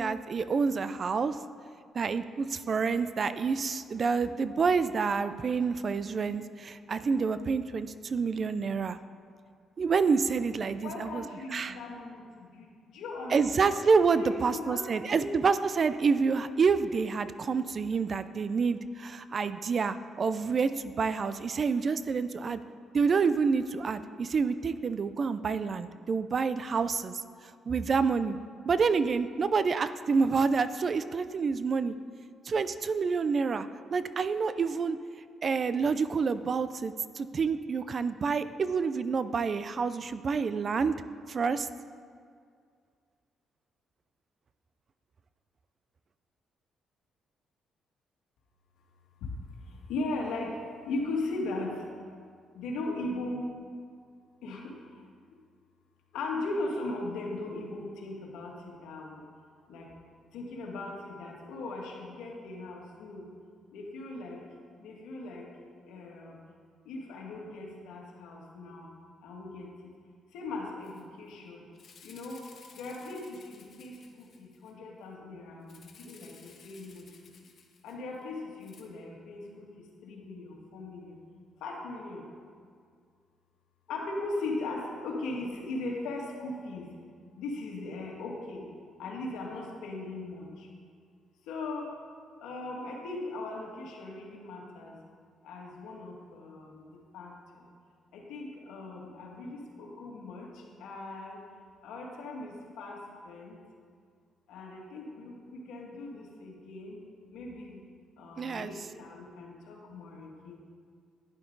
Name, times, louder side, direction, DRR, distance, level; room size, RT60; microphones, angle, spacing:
voice 1, 0.0-1.4 1.9-9.0 9.8-11.2 11.5-11.8 13.3-22.6 22.9-27.2 27.7-28.4 28.6-31.9 32.5-35.0 35.4-40.9 41.3-41.7 108.4-108.7, right 5 dB, 45° right, 13 dB, 0.5 m, -28 dB
voice 2, 10.8-12.7 12.9-13.8 14.1-14.9 15.1-15.4 49.9-50.6 50.9-51.8 52.6-53.5 54.4-54.7 56.1-59.2 59.7-59.9 60.3-63.2 63.7-64.4 64.8-65.5 65.9-66.4 66.9-68.9 69.2-69.7 70.3-71.6 72.0-72.4 72.7-77.1 77.8-79.7 80.0-81.2 81.6-82.2 83.9-86.9 87.4-88.6 89.0-90.7 91.5-91.9 92.4-94.9 95.4-96.8 97.1-97.3 98.1-101.4 101.8-103.0 103.2-103.6 104.5-107.0 107.3-107.8 108.2-110.6, left 2 dB, 90° left, -1 dB, 2.0 m, -38 dB
Rattle (instrument), 70.8-71.0 71.3-71.4 71.7-74.7 75.7-78.2 78.6-78.8, left 5 dB, 55° left, 1.4 m, -56 dB
11.5 x 10.5 x 4.0 m, 2.1 s
cardioid pair, 90°, 0 cm